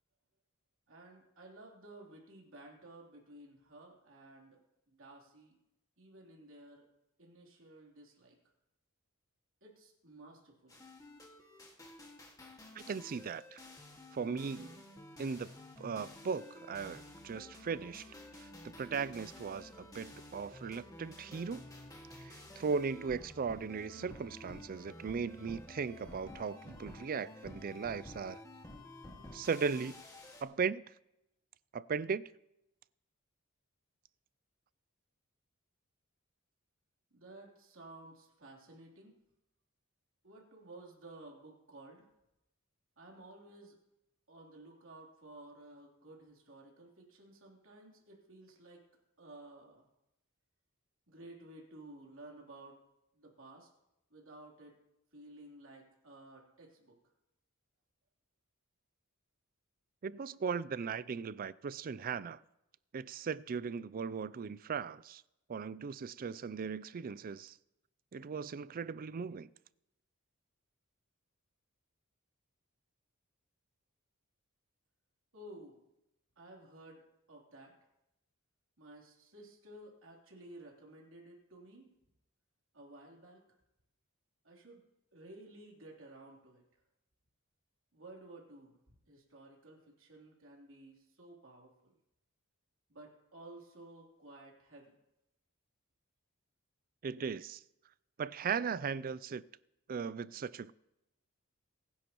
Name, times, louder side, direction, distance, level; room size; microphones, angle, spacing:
voice 1, 0.9-4.6 4.9-5.5 6.0-6.9 7.2-8.4 9.6-10.8 37.1-39.2 40.2-42.1 43.0-43.8 44.3-48.8 49.2-49.9 51.1-52.8 53.1-53.7 54.1-54.8 55.1-57.0 75.3-75.8 76.4-77.7 78.8-81.9 82.7-83.4 84.4-84.8 85.1-86.6 87.9-91.9 92.9-95.0, right 2 dB, 65° right, 3.3 m, -54 dB
sound 1, 10.7-30.4, left 1 dB, 15° left, 1.9 m, -52 dB
voice 2, 12.7-13.6 14.1-14.8 15.2-18.1 18.3-21.6 22.2-28.4 29.3-30.0 30.4-30.8 31.7-32.2 60.0-62.4 62.9-65.2 65.5-67.6 68.1-69.5 97.0-97.6 98.2-99.4 99.9-100.7, right 5 dB, 40° right, 0.4 m, -38 dB
26.0 x 10.5 x 3.0 m
head